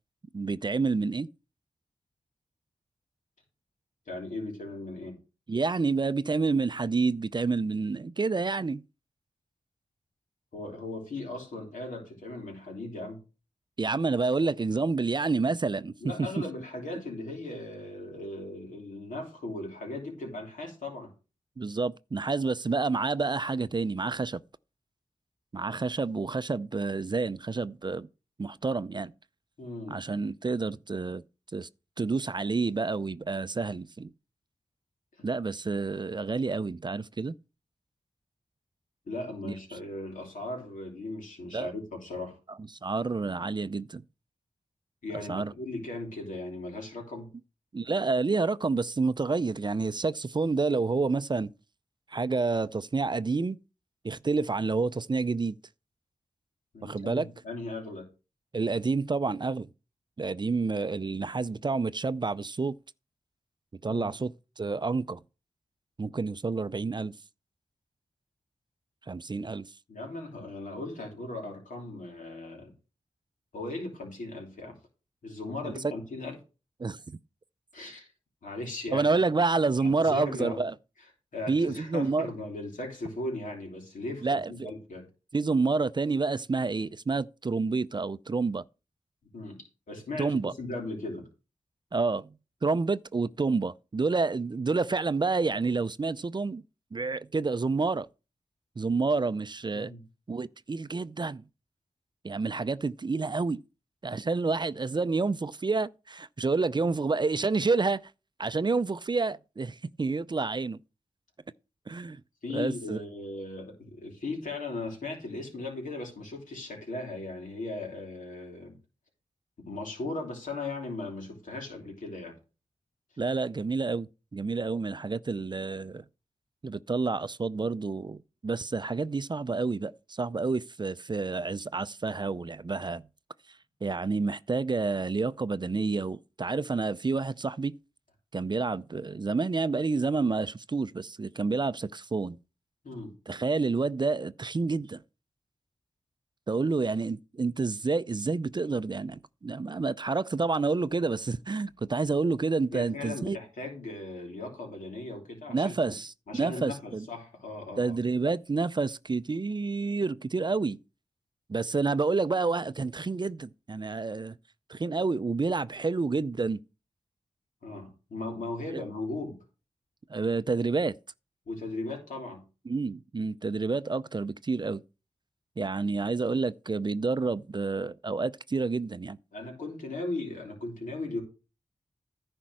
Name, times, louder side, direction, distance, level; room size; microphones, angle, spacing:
voice 1, 0.3-1.3 5.5-8.8 13.8-16.3 21.6-24.4 25.5-28.1 28.4-29.1 29.9-31.2 31.5-31.7 32.0-34.1 35.2-37.3 39.4-39.5 41.5-41.7 42.8-44.0 45.3-45.5 47.7-51.5 52.1-53.6 54.0-55.5 56.8-57.3 58.5-59.7 60.2-62.7 63.8-64.3 64.6-65.2 66.0-67.1 69.1-69.7 75.6-75.7 76.8-77.2 78.9-80.7 81.5-82.3 84.2-84.7 85.3-88.6 90.2-90.5 91.9-92.3 92.6-96.6 96.9-98.1 98.8-99.9 100.3-101.4 102.2-103.6 104.0-108.1 108.4-110.8 111.9-112.2 112.5-113.0 123.2-126.0 126.6-133.0 133.8-137.7 138.3-142.4 143.3-145.0 146.5-153.4 155.5-157.1 157.8-160.8 161.5-164.3 164.7-166.6 168.7-168.8 170.1-170.9 172.7-174.8 175.6-179.2, right 4 dB, 35° right, 0.4 m, -29 dB
voice 2, 4.1-5.2 10.5-13.2 16.0-21.1 29.6-30.0 35.2-35.3 39.1-42.4 45.0-47.3 56.7-58.1 63.9-64.1 69.9-72.7 73.5-74.8 75.2-76.3 77.7-78.1 78.4-79.0 79.8-80.6 81.3-85.1 89.3-91.3 99.7-100.0 112.4-118.7 119.6-122.3 142.8-143.1 152.7-155.9 156.3-158.0 167.6-169.4 171.5-172.4 179.3-181.2, left 2 dB, 80° left, 3.1 m, -38 dB
10.5 x 4.4 x 6.3 m
cardioid pair, 45°, 13 cm